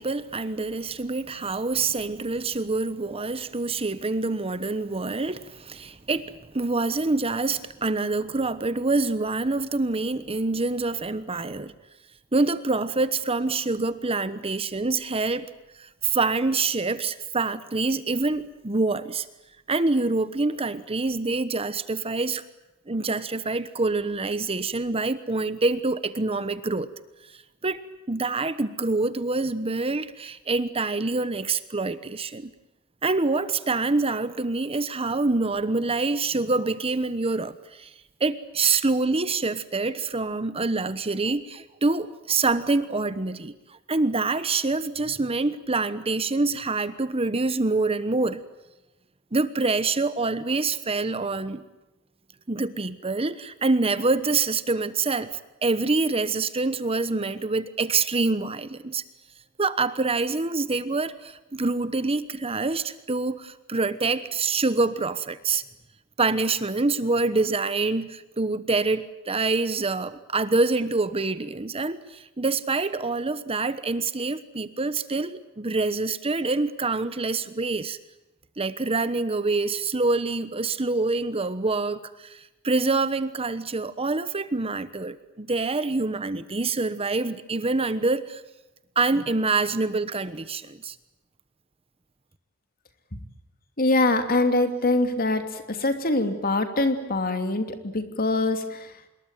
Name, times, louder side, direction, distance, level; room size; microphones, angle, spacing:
voice 1, 0.0-11.7 12.3-15.5 15.8-19.3 19.7-22.4 22.9-26.9 27.3-27.8 28.1-32.5 33.0-37.9 38.2-48.4 49.3-51.6 52.5-55.3 55.6-59.0 59.6-65.6 66.2-78.0 78.6-88.4 88.9-91.0, right 3 dB, 30° right, 1.1 m, -26 dB
voice 2, 93.8-98.9, left 2 dB, 45° left, 3.0 m, -24 dB
26.0 x 22.0 x 9.2 m
head